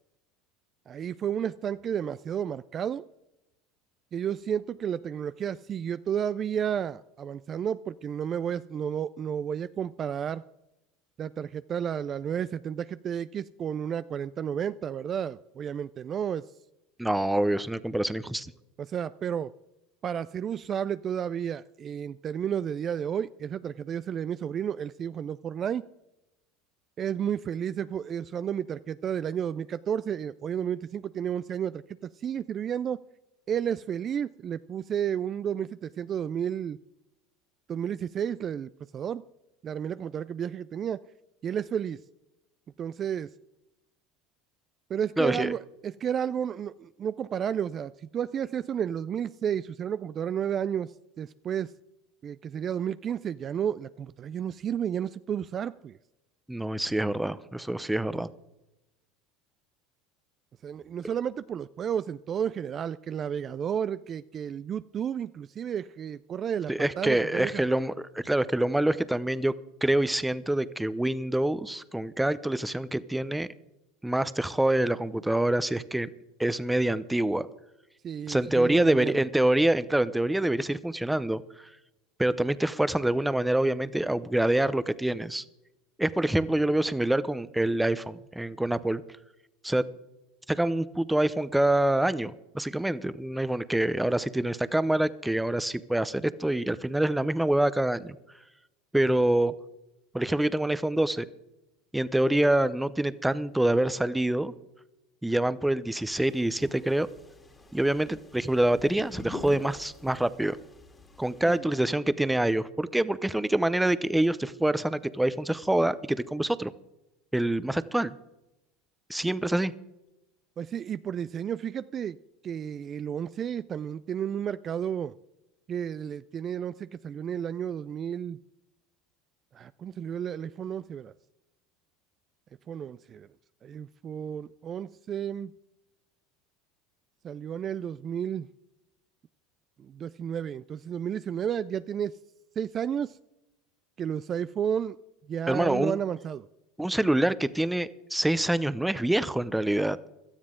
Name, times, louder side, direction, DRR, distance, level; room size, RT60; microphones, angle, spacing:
voice 1, 0.9-3.1 4.1-10.4 11.2-16.5 18.8-19.5 20.0-25.8 27.0-33.0 33.5-36.8 37.7-39.2 39.6-41.0 41.4-42.0 42.8-43.3 44.9-51.7 52.2-56.0 60.6-66.7 67.0-67.6 78.0-79.2 111.5-111.7 119.2-119.3 120.6-122.2 122.4-125.2 125.7-128.4 129.5-131.1 132.7-133.3 133.6-135.5 137.2-138.5 139.8-142.2 142.6-143.2 144.0-145.0 145.3-146.5, right 8 dB, 35° right, 15 dB, 0.3 m, -32 dB
voice 2, 17.0-18.5 45.2-45.5 56.5-58.3 61.0-61.1 66.7-69.5 69.8-73.5 74.0-76.1 76.4-77.5 78.3-81.4 82.2-85.4 86.0-89.0 89.6-89.8 90.5-98.2 98.9-99.5 100.1-101.3 101.9-104.5 105.2-107.1 107.7-110.6 111.2-116.7 117.3-118.1 119.1-119.7 145.5-146.0 146.8-150.0, right 1 dB, 5° right, 15 dB, 0.7 m, -26 dB
sound 1, 106.1-111.6, left 2 dB, 20° left, 2.0 m, -46 dB
17.0 x 12.5 x 3.8 m, 0.93 s
supercardioid pair, 110°, 0 cm